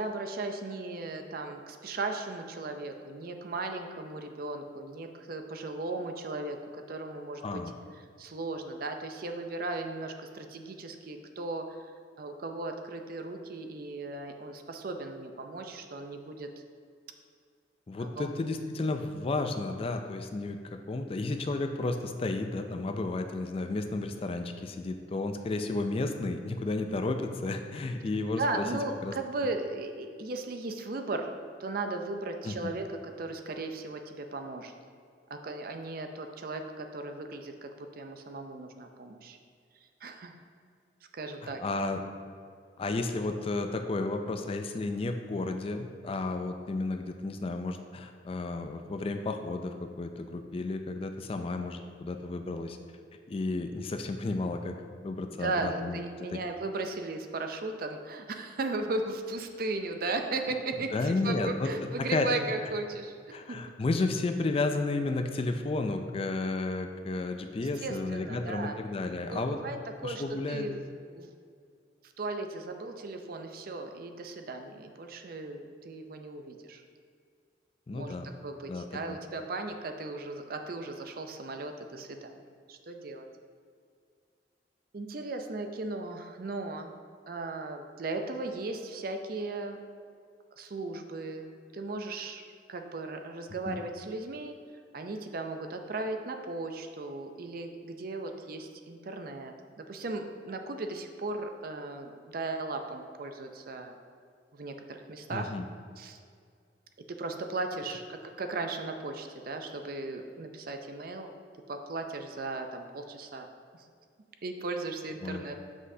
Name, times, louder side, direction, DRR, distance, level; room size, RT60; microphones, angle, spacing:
voice 1, 0.0-7.6 8.2-11.8 12.2-16.5 18.0-18.3 28.4-31.3 31.6-34.7 35.3-39.4 40.0-40.4 41.1-41.6 55.4-63.2 63.5-63.6 67.6-68.8 69.3-69.8 70.0-70.8 71.1-71.3 72.2-76.8 77.9-78.2 78.4-82.4 82.7-83.3 84.9-86.9 87.2-89.8 90.6-94.5 94.9-103.9 104.5-105.5 106.0-106.2 107.1-111.3 111.7-113.5 113.7-113.8 114.4-115.5, right 2 dB, 55° right, 5 dB, 0.5 m, -36 dB
voice 2, 7.4-7.7 17.9-20.6 20.9-28.7 29.0-29.1 32.4-32.7 41.4-42.0 42.8-52.8 53.3-54.7 55.0-56.0 56.3-56.4 60.9-62.3 63.3-69.6 70.0-70.6 77.9-78.3 78.7-79.2 93.7-93.8 105.3-105.7 115.2-115.4, left 2 dB, 30° left, 6 dB, 0.4 m, -32 dB
7.4 x 6.1 x 2.7 m, 2.1 s
head